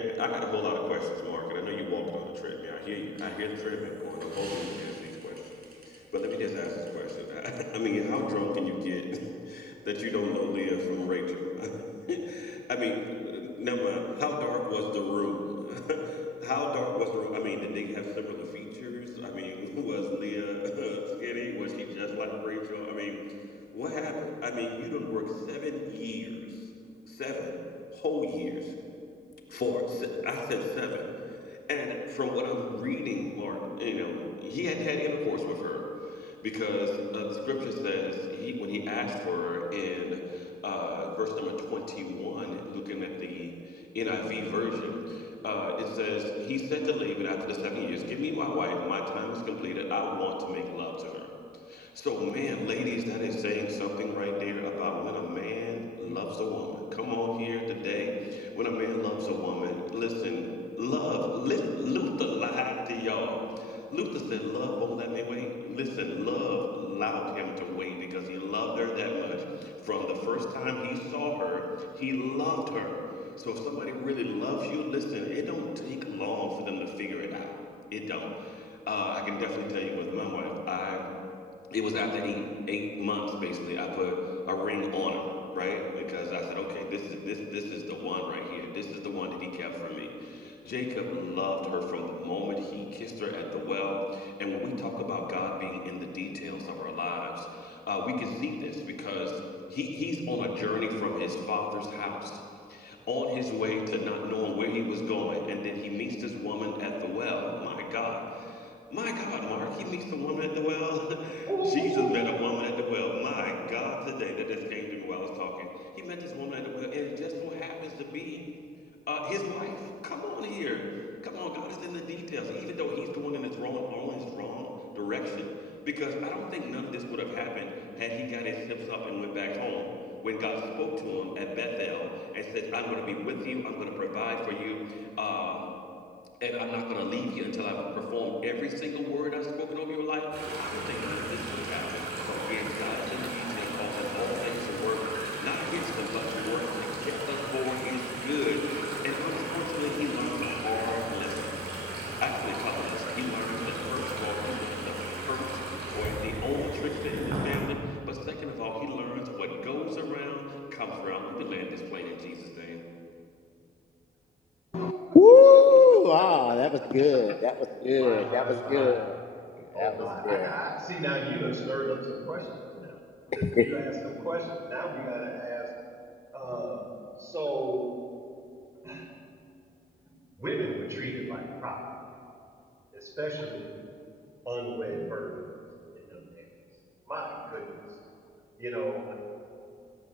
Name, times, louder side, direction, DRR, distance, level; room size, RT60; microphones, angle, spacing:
voice 1, 0.0-11.7 12.1-23.2 23.7-26.7 27.1-27.5 27.9-28.7 29.5-51.3 51.7-60.5 60.8-77.5 77.9-81.1 81.7-99.4 99.7-102.4 102.7-118.4 119.1-120.8 121.2-124.7 125.0-129.9 130.2-135.7 136.4-151.8 152.2-155.0 155.3-162.8, left 3 dB, 70° left, 1 dB, 3.5 m, -33 dB
sound 1, 3.1-7.1 7.5-7.6 8.1-8.2, right 3 dB, 65° right, 6.4 m, -48 dB
voice 2, 111.5-112.1 164.7-165.6 166.2-166.6 167.1-167.2 168.0-169.1 169.7-172.5 172.8-173.0 173.3-175.7 176.3-176.9 177.2-177.9 178.8-179.1 180.4-181.9 182.2-182.3 182.9-183.8 184.5-185.4 185.9-186.5 187.1-188.0 188.6-189.1, right 1 dB, 15° right, 2 dB, 5.5 m, -34 dB
sound 2, 140.3-157.6, right 2 dB, 80° right, 7.7 m, -36 dB
voice 3, 164.7-167.5 167.8-169.1 169.7-170.5 173.3-173.7, left 6 dB, 40° left, 12 dB, 0.6 m, -20 dB
21.0 x 18.5 x 8.2 m, 2.6 s
cardioid pair, 75°, 17 cm